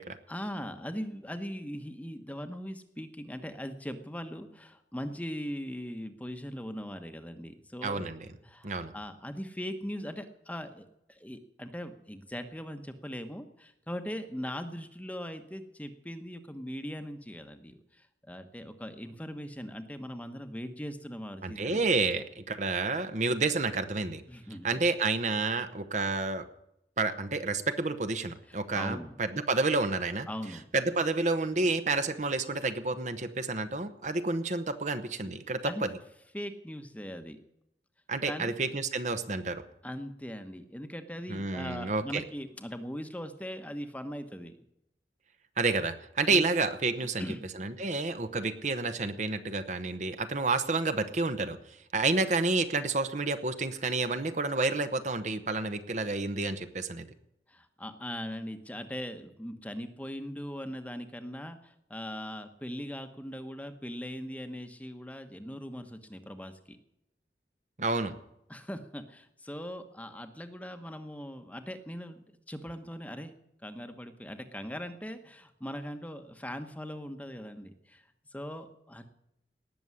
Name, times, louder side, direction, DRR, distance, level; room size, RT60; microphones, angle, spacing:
voice 1, 0.3-8.1 8.4-21.9 24.3-24.8 28.5-29.1 30.3-30.6 35.6-35.9 36.3-37.4 38.3-38.5 39.8-44.6 46.3-46.4 47.2-47.4 57.5-66.8 68.5-73.3 73.6-79.0, equal, 10° left, 8 dB, 1.1 m, -40 dB
voice 2, 7.8-8.3 8.6-8.9 21.4-24.2 24.6-26.4 27.0-30.3 30.7-35.9 38.1-39.6 41.3-42.2 45.6-47.2 47.5-51.6 51.9-57.1 67.8-68.1, right 3 dB, 40° right, 10 dB, 1.0 m, -30 dB
18.5 x 7.1 x 9.7 m, 0.80 s
head